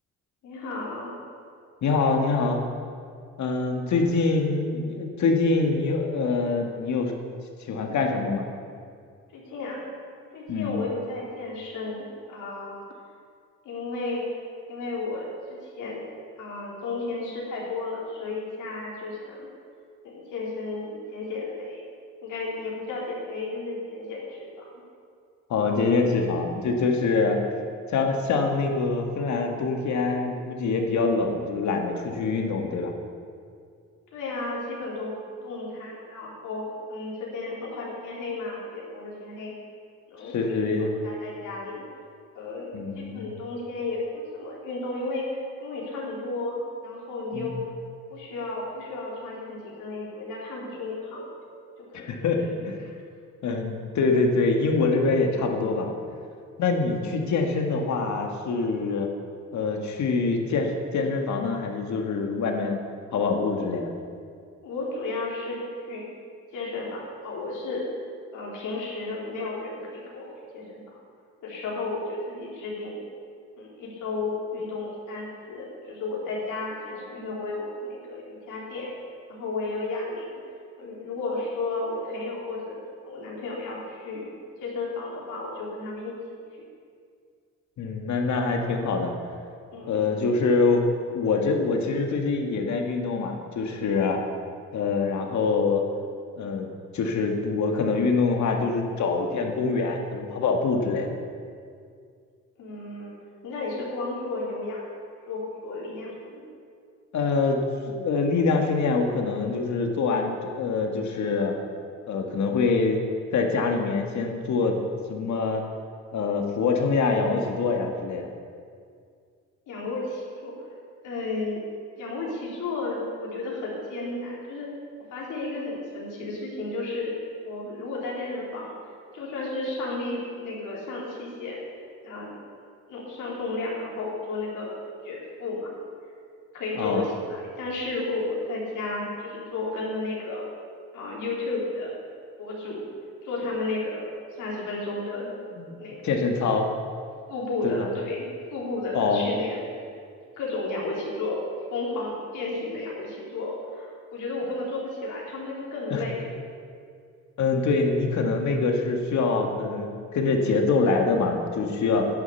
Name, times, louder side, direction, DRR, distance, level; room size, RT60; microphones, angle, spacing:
voice 1, 0.4-1.1 3.8-4.2 9.3-9.9 10.3-12.8 13.7-14.2 14.7-16.0 16.4-19.5 20.0-21.8 22.2-24.5 34.1-35.2 35.4-39.5 40.1-41.9 42.3-47.6 48.1-51.3 51.8-51.9 52.5-52.6 64.6-65.6 65.9-66.1 66.5-67.9 68.3-70.3 70.5-70.8 71.4-73.0 73.6-78.9 79.3-80.2 80.8-82.8 83.0-84.2 84.6-86.2 89.7-90.0 102.6-103.2 103.4-104.8 105.3-106.4 119.7-120.6 121.0-121.6 122.0-124.7 125.1-127.1 127.4-128.8 129.1-131.6 132.0-132.3 132.9-135.7 136.5-140.4 140.9-141.9 142.4-142.8 143.2-144.0 144.4-145.2 145.8-146.2 147.3-148.2 148.5-149.6 150.4-151.4 151.7-156.3, left 2 dB, 85° left, -4 dB, 3.7 m, -33 dB
voice 2, 1.8-2.6 3.4-7.1 7.6-8.5 10.5-10.8 25.5-27.4 27.9-32.9 40.3-40.9 42.7-43.3 47.3-47.5 51.9-52.8 53.4-55.9 56.6-59.1 59.5-62.8 63.1-63.9 87.8-89.1 89.9-90.9 91.1-94.2 94.7-95.8 96.4-96.7 96.9-101.1 107.1-107.6 107.9-111.6 112.1-113.0 113.3-114.8 115.1-115.6 116.1-118.3 136.8-137.0 145.2-145.7 146.0-146.7 147.6-147.9 148.9-149.3 155.9-156.0 157.4-162.1, left 4 dB, 70° left, 3 dB, 1.8 m, -25 dB
10.5 x 10.0 x 7.0 m, 2.2 s
cardioid pair, 90°, 30 cm